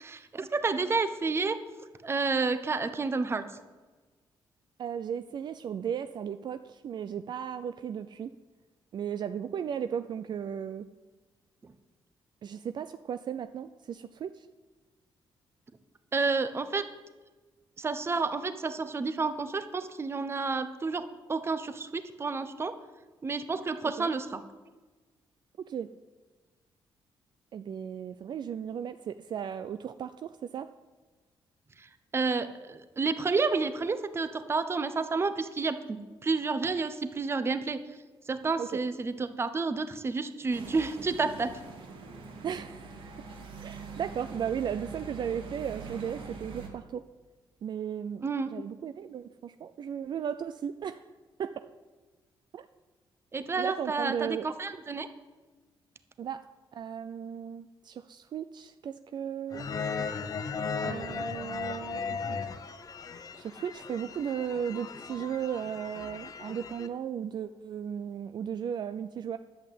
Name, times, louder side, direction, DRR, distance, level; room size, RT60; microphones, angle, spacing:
voice 1, 0.0-1.6 2.0-3.4 16.1-16.9 17.8-22.7 23.2-24.4 32.1-37.8 38.3-41.6 48.2-48.5 53.3-55.1, right 4 dB, 30° right, 11 dB, 0.9 m, -30 dB
voice 2, 4.8-8.3 8.9-10.9 12.4-14.5 24.0-24.1 25.6-25.9 27.5-30.7 38.6-38.8 42.4-43.2 43.6-47.0 47.6-51.0 51.4-51.6 52.5-52.7 53.6-54.5 56.2-56.4 56.7-59.7 60.8-62.4 63.3-69.4, right 8 dB, 55° right, 10 dB, 0.5 m, -36 dB
sound 1, 40.5-46.7, right 4 dB, 75° right, 2.7 m, -43 dB
sound 2, 59.5-66.9, left 5 dB, 40° left, 0.9 m, -37 dB
11.0 x 8.0 x 8.7 m, 1.3 s
cardioid pair, 130°, 9 cm